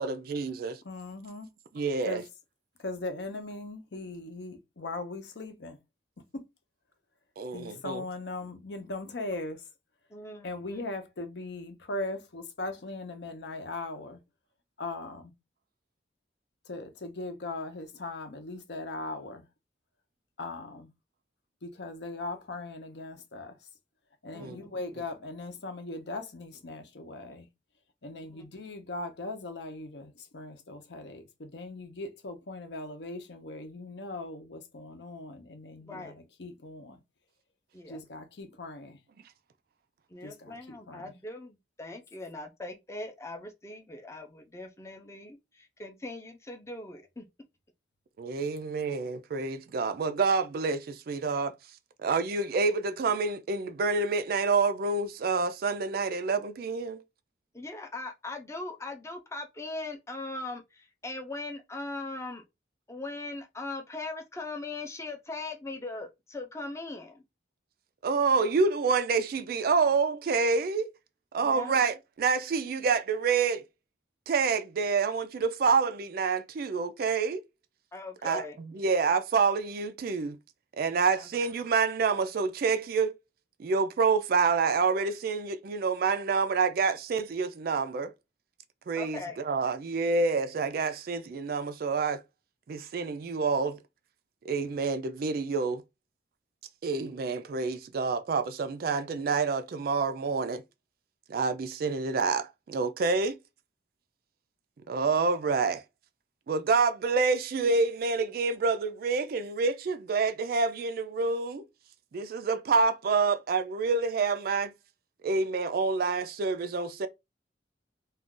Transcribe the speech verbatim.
of Jesus. Mm-hmm. Yes. Because the enemy, he, he, while we sleeping, mm-hmm. he's sowing them, you know, them tares. Mm-hmm. And we have to be prayerful, especially in the midnight hour, um, to, to give God his time, at least that hour, um, because they are praying against us. And then mm-hmm. you wake up and then some of your destiny snatched away. And then you do, God does allow you to experience those headaches. But then you get to a point of elevation where you know what's going on. And then you right. got to keep on. Yeah. Just got to keep praying. Yes, ma'am, I do. Thank you. And I take that. I receive it. I would definitely continue to do it. Amen. Praise God. Well, God bless you, sweetheart. Are you able to come in in the Burning the Midnight Oil rooms uh, Sunday night at eleven p.m.? Yeah, I, I do. I do pop in. Um, and when um when uh Paris come in, she'll tag me to to come in. Oh, you the one that she be. Oh, okay. All yeah. right. Now see, you got the red tag there. I want you to follow me now too. Okay. Okay. I, yeah, I follow you too, and I okay. send you my number. So check your your profile. I already sent you, you know, my number. I got Cynthia's number. Praise okay. God. Yes, I got Cynthia's number. So I be sending you all, amen, the video. Amen. Praise God. Probably sometime tonight or tomorrow morning. I'll be sending it out. Okay. All right. Well, God bless you. Amen. Again, Brother Rick and Richard, glad to have you in the room. This is a pop-up. I really have my, amen, online service on Saturday.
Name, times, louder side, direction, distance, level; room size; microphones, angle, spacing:
voice 1, 0.0-0.8 1.7-2.2 7.4-8.0 24.4-24.6 48.2-51.5 52.0-57.0 68.0-70.9 71.3-73.6 74.3-77.4 78.2-80.4 80.8-83.1 83.6-88.1 88.9-92.2 92.7-93.8 94.4-95.8 96.8-100.6 101.3-103.4 104.9-105.8 106.5-111.6 112.1-114.7 115.2-117.1, right 4 dB, 50° right, 0.3 m, -27 dB
voice 2, 0.8-1.5 2.1-2.2 2.8-5.8 6.3-6.4 7.5-9.6 10.4-14.2 14.8-15.3 16.6-19.5 20.4-20.9 21.6-23.7 24.2-27.5 28.0-37.0 37.9-39.0 40.2-41.1, left 2 dB, 65° left, 0.7 m, -39 dB
voice 3, 10.1-10.8 24.3-24.8 28.3-28.5 35.8-36.2 37.7-38.0 40.1-47.3 57.5-62.4 62.9-67.2 71.4-71.8 77.9-78.6 89.0-89.4, left 2 dB, 15° left, 0.5 m, -40 dB
2.5 x 2.2 x 3.6 m
head